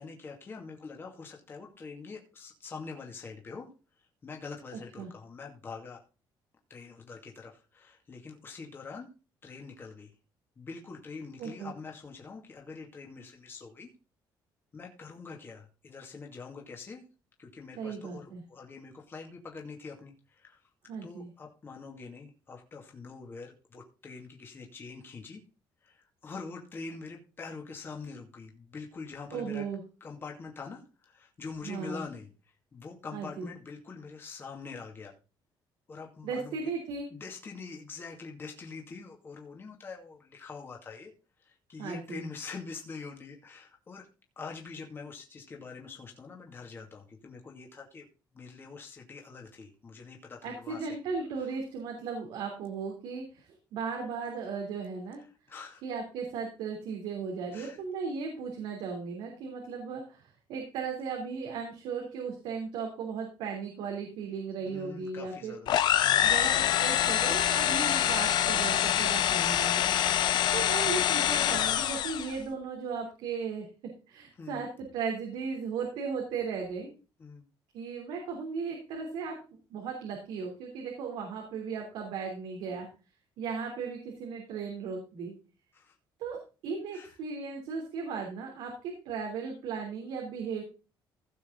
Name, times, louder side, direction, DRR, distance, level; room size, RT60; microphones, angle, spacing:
voice 1, 0.0-3.7 4.0-6.0 6.7-9.1 9.4-10.1 10.6-13.9 14.7-17.1 17.4-20.7 21.0-25.4 25.8-29.7 30.0-35.1 35.9-36.7 37.1-41.1 41.4-44.1 44.4-48.1 48.3-51.0 51.4-51.5 55.5-55.8 57.5-57.8 64.6-65.7 74.4-74.7 77.2-77.4 85.7-86.0 86.9-87.2, left 4 dB, 25° left, 1 dB, 2.4 m, -44 dB
voice 2, 11.4-11.7 17.8-18.4 20.9-21.3 29.3-29.8 31.6-32.0 33.1-33.5 36.2-37.1 41.8-42.3 50.4-55.2 55.8-65.5 66.2-69.9 70.5-73.7 74.1-76.9 77.7-79.4 79.7-82.9 83.4-85.3 86.2-86.4 86.6-90.6, right 5 dB, 90° right, 1 dB, 3.3 m, -36 dB
sound 1, 65.7-72.4, left 11 dB, 60° left, 1.0 m, -25 dB
16.5 x 6.4 x 3.8 m, 0.33 s
cardioid pair, 155°, 8 cm